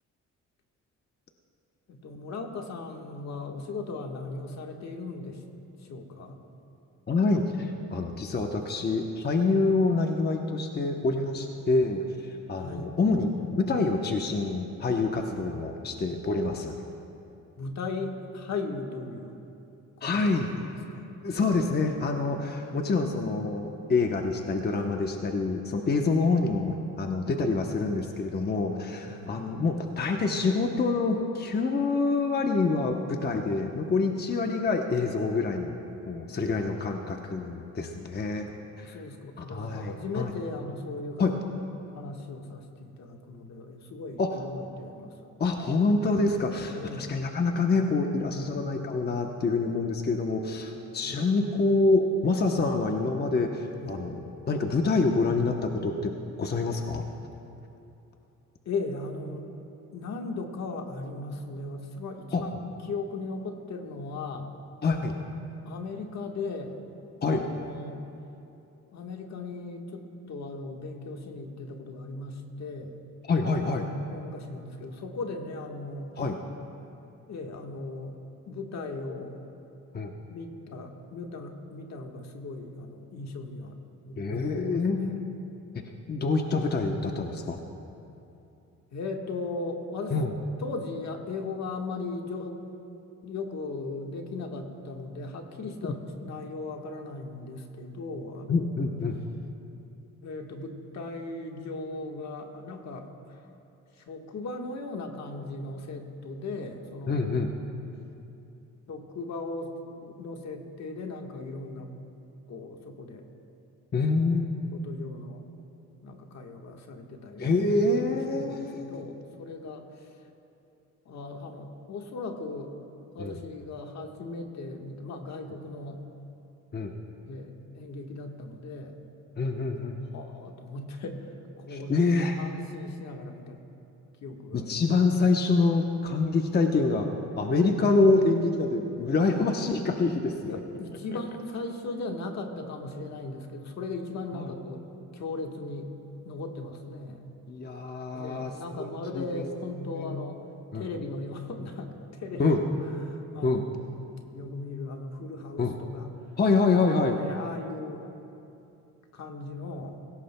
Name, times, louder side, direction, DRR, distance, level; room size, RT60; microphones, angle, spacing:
voice 1, 1.9-5.4 5.8-6.4 12.6-12.9 17.5-19.4 20.0-21.1 29.1-29.7 38.7-41.4 41.9-45.4 46.7-47.2 48.3-48.6 51.0-51.4 53.8-54.0 58.6-59.5 59.9-62.6 62.9-64.5 64.9-65.2 65.6-66.8 67.2-68.0 68.9-73.0 73.7-76.2 77.3-78.1 78.5-79.3 80.3-83.8 84.0-85.1 88.9-90.1 90.6-92.6 93.2-98.9 100.2-103.5 103.9-107.2 108.9-109.7 110.0-111.9 112.5-113.3 114.1-114.2 114.7-115.4 116.0-117.7 117.9-118.0 118.3-120.2 121.0-122.7 123.1-126.1 127.2-129.0 130.1-132.1 132.4-133.6 134.2-134.8 140.4-144.8 145.1-145.9 146.2-147.3 148.1-150.4 150.7-153.7 154.3-156.1 157.1-158.1 159.1-160.0, left 3 dB, 60° left, 3 dB, 1.5 m, -38 dB
voice 2, 7.1-16.7 20.0-20.5 21.2-35.8 36.1-38.5 38.8-39.0 39.4-40.3 41.2-41.4 44.2-44.3 45.4-57.0 62.3-62.4 64.8-65.1 67.2-67.4 73.3-73.9 76.2-76.4 79.9-80.1 84.2-85.3 86.1-87.6 90.1-90.3 98.5-99.2 107.1-107.5 113.9-114.5 117.4-119.0 123.2-123.4 126.7-126.9 129.4-130.0 131.7-132.4 134.5-137.1 137.4-140.6 144.3-144.5 147.5-148.5 148.8-148.9 149.1-149.4 149.7-150.2 150.7-150.8 152.4-152.6 153.4-153.6 155.6-155.8 156.4-157.2, left 3 dB, 35° left, 3 dB, 0.9 m, -26 dB
21.0 x 17.0 x 2.2 m, 2.8 s
cardioid pair, 90°, 30 cm